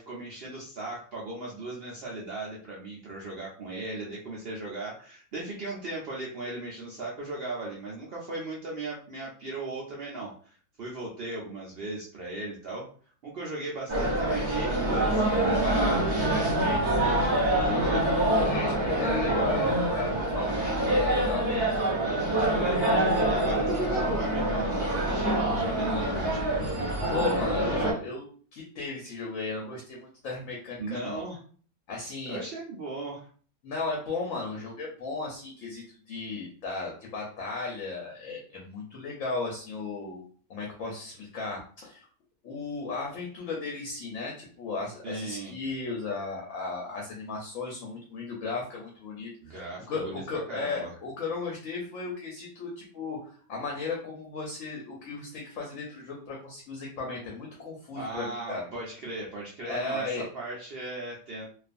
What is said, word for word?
ficou me enchendo o saco, pagou umas duas mensalidades pra mim, pra eu jogar com ele, daí comecei a jogar. Daí fiquei um tempo ali com ele me enchendo o saco, eu jogava ali, mas nunca foi muito a minha, minha pira ou ou também não. Fui e voltei algumas vezes pra ele e tal. Um que eu joguei bastante também de eu que teve esse jogo aí, eu não gostei muito das mecânicas, não. não. Assim, eu achei bom. Não, é bom, mano. O jogo é bom, assim, quesito de, da, de batalha. É, é muito legal, assim, o. Como é que eu posso explicar? O, a aventura dele em si, né? Tipo, as, as skills, a, a, as animações são muito bonitas, o gráfico é muito bonito. Gráfico, o, que, bonito o, que, é, o que eu não gostei foi o quesito, tipo, a maneira como você, o que você tem que fazer dentro do jogo pra conseguir os equipamentos. É muito confuso ah, pra mim, cara. Pode crer, pode crer. É, não, essa é... parte é, tem,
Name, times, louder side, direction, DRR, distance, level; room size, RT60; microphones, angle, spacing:
voice 1, 0.0-12.9 13.2-15.9 17.6-18.1 22.2-26.5 30.8-31.4 32.3-33.2 45.0-45.5 49.4-50.2 50.5-50.9 52.4-52.5 58.0-61.4, right 2 dB, 80° right, -4 dB, 0.5 m, -37 dB
sound 1, 13.9-27.9, right 1 dB, 40° right, 0.8 m, -26 dB
voice 2, 15.6-17.2 17.7-18.0 18.3-21.4 27.1-31.2 31.9-32.4 33.6-40.2 40.5-42.1 42.4-49.6 49.9-58.7 59.7-60.3, left 3 dB, 65° left, -2 dB, 0.9 m, -35 dB
2.4 x 2.4 x 2.5 m, 0.44 s
omnidirectional pair, 1.7 m